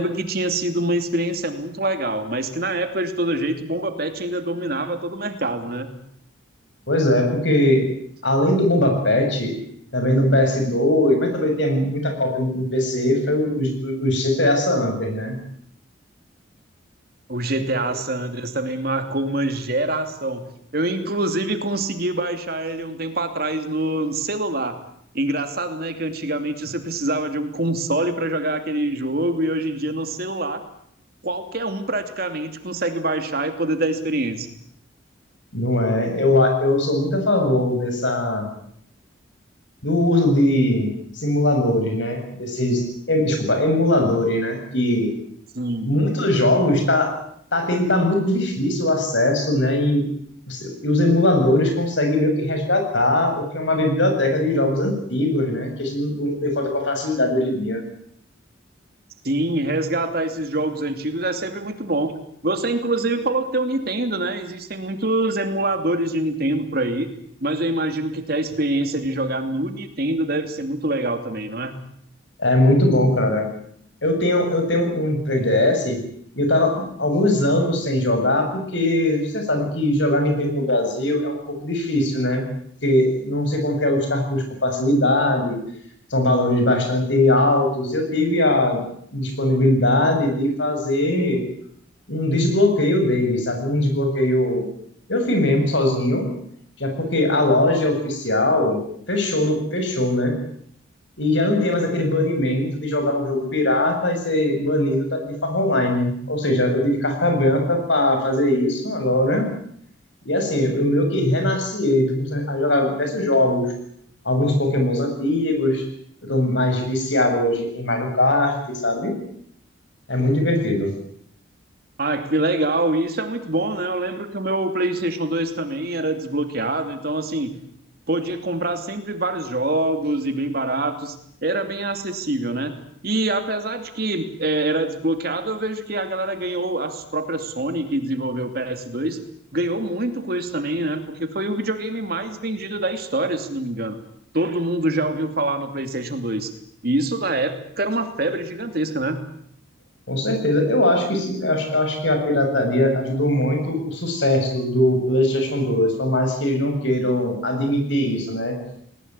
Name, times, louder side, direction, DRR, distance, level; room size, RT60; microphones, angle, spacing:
voice 1, 0.0-5.9 17.3-20.5 20.7-24.8 25.1-30.6 31.2-34.5 45.5-45.9 59.2-62.2 62.4-67.1 67.4-71.7 122.0-127.5 128.1-131.2 131.4-132.7 133.0-139.2 139.5-144.0 144.3-146.5 146.8-149.2, right 1 dB, 50° right, 8 dB, 2.7 m, -25 dB
voice 2, 6.9-7.9 8.2-9.5 9.9-15.4 35.5-38.5 39.8-45.1 45.8-47.1 47.5-50.0 50.5-57.8 72.4-73.5 74.0-76.0 76.3-82.4 82.8-85.6 86.1-88.8 89.1-91.4 92.1-94.7 95.1-96.3 96.8-98.8 99.1-100.3 101.2-109.5 110.2-113.7 114.2-115.9 116.2-119.2 120.1-120.9 150.1-158.6, left 1 dB, 70° left, 5 dB, 7.5 m, -20 dB
20.0 x 19.5 x 9.7 m, 0.67 s
head